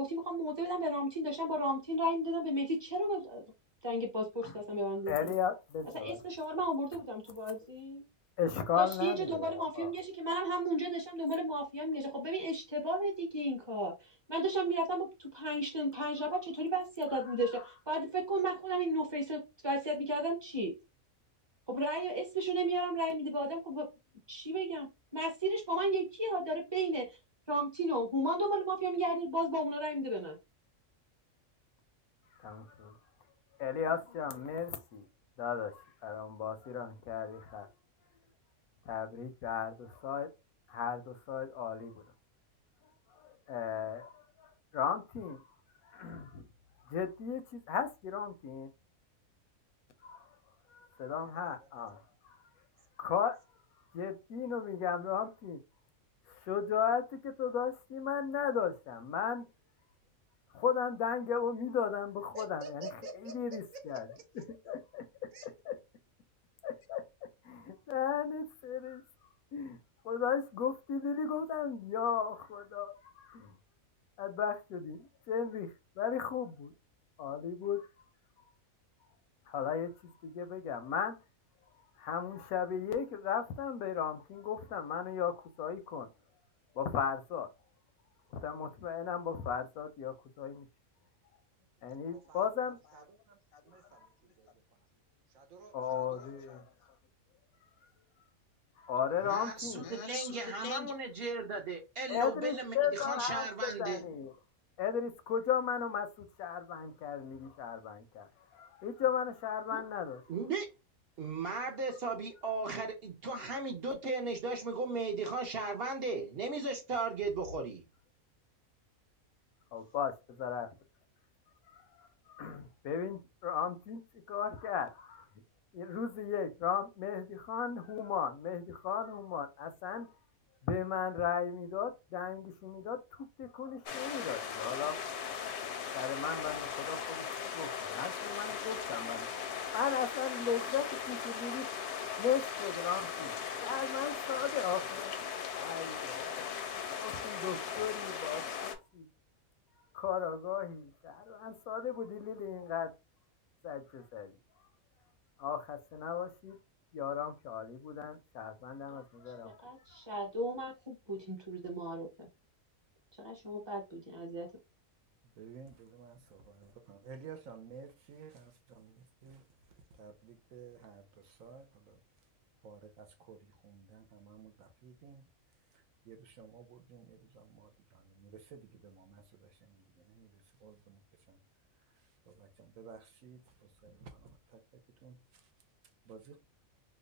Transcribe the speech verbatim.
گفتی میخوام موضع بدم به رامتین، داشتم با رامتین رای میدادم به مهدی، چرا با دنگ بازپرس اصلا به من دادی؟ اصلا اسم شما رو من آورده بودم تو بازی. اشکال نداره. یه جا دنبال مافیا میگشتی که منم هم اونجا داشتم دنبال مافیا میگشتم. خب ببین اشتباهه دیگه این کار. من داشتم میرفتم تو پنج تا پنج نفر چطوری وصیت می‌داشتم. بعد فکر کنم من خودم این نوفیس رو وصیت می‌کردم چی؟ خب رأی اسمشو نمیارم رأی میده به آدم. خب چی بگم؟ مسیرش با من یکیه ها، داره بین رامتین و هومان دنبال مافیا میگرده، باز با اونا رأی میده به من. تمام شد. الیاس جان مرسی داداش برام بازی ران کردی. خیر تبریک به هر دو سایت، هر دو سایت عالی بودن. رامتین جدی یه چیز هست که رامتین صدام هست آه کار جدی اینو میگم رامتین، شجاعتی که تو داشتی من نداشتم. من خودم دنگه رو میدادم به خودم، یعنی خیلی ریسک کردم. دهنت سرش خداش گفتی دیدی گفتم یا خدا بدبخت شدیم چه ریخت، ولی خوب بود عالی بود. حالا یه چیز دیگه بگم، من همون شب یک رفتم به رامتین گفتم منو یاکوزایی کن با فرزاد، گفتم مطمئنم با فرزاد یاکوزایی میشه. یعنی بازم آره آره رامتین سود لنگ هممونه جر داده. الو بل مهدی خان شهرونده. ادریس کجا منو مسعود شهروند کرد؟ میگی شهروند کرد، هیچ جا منو شهروند نداشت. مرد حسابی آخر تو همین دو ترنش داشت میگو مهدی خان شهرونده، نمیذاش تارگت بخوری. خب باش بذار ببین رامتین چیکار کرد. روز یک رام مهدی خان هومان مهدی خان هومان اصلا به من رأی میداد، دنگشو میداد، توپ تکونش نمیداد. حالا برای من من خدا خودش گفتم اصلا من گفتم من من اصلا لذت پیشگیری نصف بدرام کنم در من ساده آخه آخه دکتری باستی کاراگاهی در من ساده بودی لیلی اینقدر زجه زدی. آه خسته نباشید، یارام که عالی بودن، شهروندم از نظرم چقدر شادو من خوب بودیم تو روز معارفه، چقدر شما بد بودین اذیت. ببین ببین من صحبت بکنم. الیاس جان مرسی، خمس جان مرسی، تبریک به هر دو سایت. حالا فارغ از کری خوندن هممون رفیقیم، یه روز شما بردین یه روز هم ما دیگه، میرسه دیگه به ما مسئول داشتیم دیگه، نمیرسه قربونت بشم بابا جان. ببخشید بسیار تک تکتون بازی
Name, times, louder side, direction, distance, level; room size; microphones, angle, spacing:
voice 1, 0.0-3.4 3.8-5.3 5.9-8.0 8.8-13.9 14.3-20.7 21.7-23.9 24.3-27.1 27.5-30.4 158.9-159.0 159.4-162.3 163.2-164.5, right 1 dB, 20° right, 0.8 m, -34 dB
voice 2, 5.1-6.2 8.4-9.9 32.4-32.9 33.6-35.1 35.4-37.7 38.9-40.3 40.7-42.0 43.2-45.4 45.9-46.5 46.9-48.7 50.0-50.3 50.7-52.4 53.0-53.4 53.9-55.6 56.3-59.5 60.5-65.8 66.6-67.0 67.4-69.0 69.5-69.8 70.0-73.5 74.2-76.7 77.2-77.9 79.5-81.2 82.0-86.1 86.8-87.5 88.3-90.7 91.8-93.1 93.5-93.6 93.9-94.1 95.7-96.6 98.8-100.9 102.1-104.3 104.8-110.2 119.7-120.7 121.7-124.0 124.3-125.3 125.7-130.1 130.6-135.0 135.9-137.2 137.5-139.3 139.7-141.7 142.2-143.3 143.6-145.1 145.6-146.5 147.0-149.1 149.9-152.9 153.6-154.3 155.4-156.6 156.9-159.5, left 8 dB, 85° left, 1.1 m, -36 dB
voice 3, 51.2-51.6 62.3-63.8 65.3-65.4 92.1-92.5 92.9-93.4 93.7-94.0 94.4-94.5 95.3-96.1 165.4-169.4 170.0-172.0 172.6-175.2 176.0-181.0 181.3-181.4 182.3-184.6 185.0-185.2 186.1-186.4, right 5 dB, 75° right, 1.1 m, -52 dB
voice 4, 99.2-104.0 109.7-109.8 110.3-110.7 111.2-117.8, right 3 dB, 50° right, 0.8 m, -36 dB
sound 1, 133.9-148.8, left 7 dB, 65° left, 0.7 m, -38 dB
2.9 x 2.1 x 3.8 m
omnidirectional pair, 1.5 m